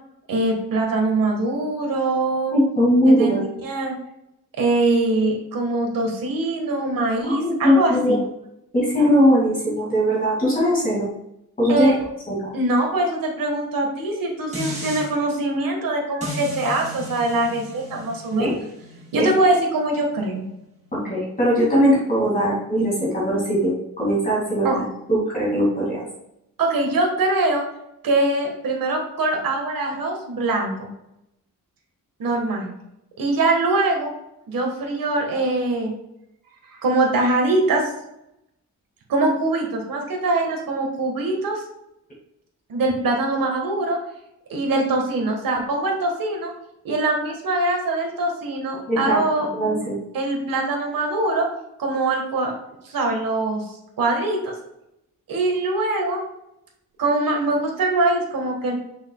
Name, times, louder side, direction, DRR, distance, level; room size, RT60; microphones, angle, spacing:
voice 1, 0.3-2.5 3.1-3.9 4.6-8.2 11.7-12.0 12.5-18.5 19.1-20.4 24.6-24.8 26.6-27.6 28.0-30.9 32.2-32.7 33.2-34.1 34.5-35.9 36.7-37.9 39.1-41.6 42.7-44.0 44.5-46.5 46.8-49.5 50.1-51.5 51.8-52.5 52.9-53.6 54.0-54.5 55.3-56.2 57.0-58.8, right 2 dB, 80° right, 1 dB, 1.6 m, -23 dB
voice 2, 2.5-3.4 7.2-8.2 8.7-11.1 11.6-11.9 12.3-12.5 18.4-18.6 19.2-19.3 20.9-26.0 48.9-49.2 49.5-49.9, equal, 25° left, -6 dB, 2.3 m, -20 dB
sound 1, 14.5-15.1 16.2-21.4 21.8-21.9, left 1 dB, 20° right, 1.9 m, -36 dB
6.7 x 6.2 x 2.3 m, 0.83 s
wide cardioid pair, 180°, 34 cm